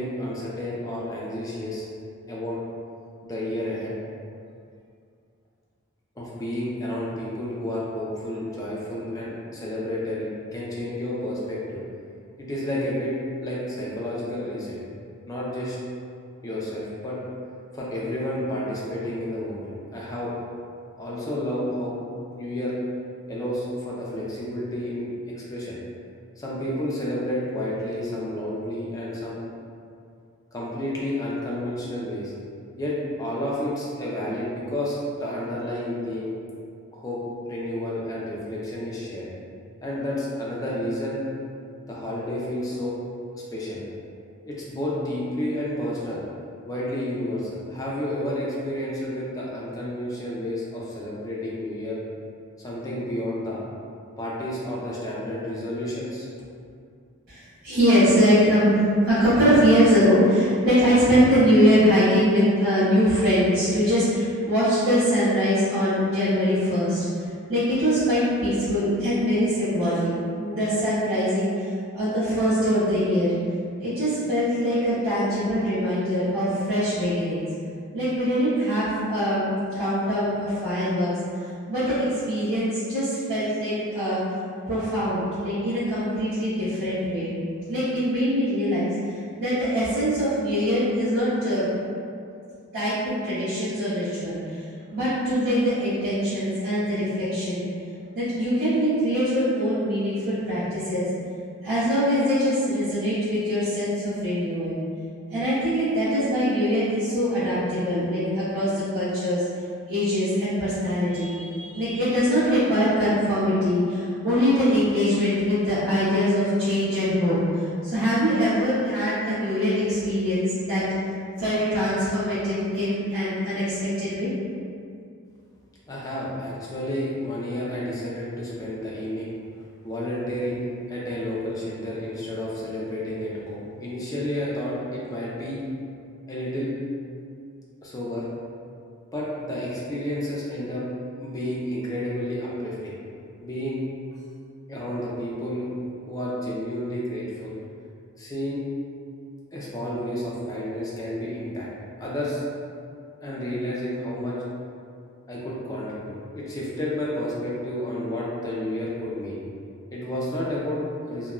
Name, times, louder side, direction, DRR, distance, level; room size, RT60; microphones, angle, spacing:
voice 1, 0.0-1.8 2.3-2.6 3.2-3.9 6.2-11.8 12.4-13.1 13.4-14.8 15.3-15.8 16.4-17.2 17.7-20.3 21.0-21.9 22.3-22.8 23.3-25.8 26.4-29.4 30.5-32.3 32.8-36.3 36.9-39.3 39.8-41.2 41.9-42.9 43.3-43.8 44.5-46.2 46.6-52.0 52.6-53.6 54.2-56.3 125.9-129.3 129.8-135.6 136.3-136.7 137.8-138.3 139.1-140.8 141.2-142.9 143.4-143.8 144.7-145.7 146.0-147.5 148.2-148.6 149.5-151.7 152.0-152.4 153.2-154.4 155.3-159.4 159.9-161.3, left 1 dB, 15° left, -6 dB, 0.4 m, -30 dB
voice 2, 57.3-58.7 59.0-67.0 67.5-71.5 71.9-73.4 73.8-77.5 77.9-79.4 79.7-84.2 84.7-87.4 87.7-91.7 92.7-94.6 94.9-97.6 98.1-101.1 101.6-104.8 105.3-109.4 109.9-120.8 121.4-124.3, equal, 45° right, -18 dB, 1.2 m, -23 dB
2.9 x 2.2 x 2.4 m, 2.4 s
head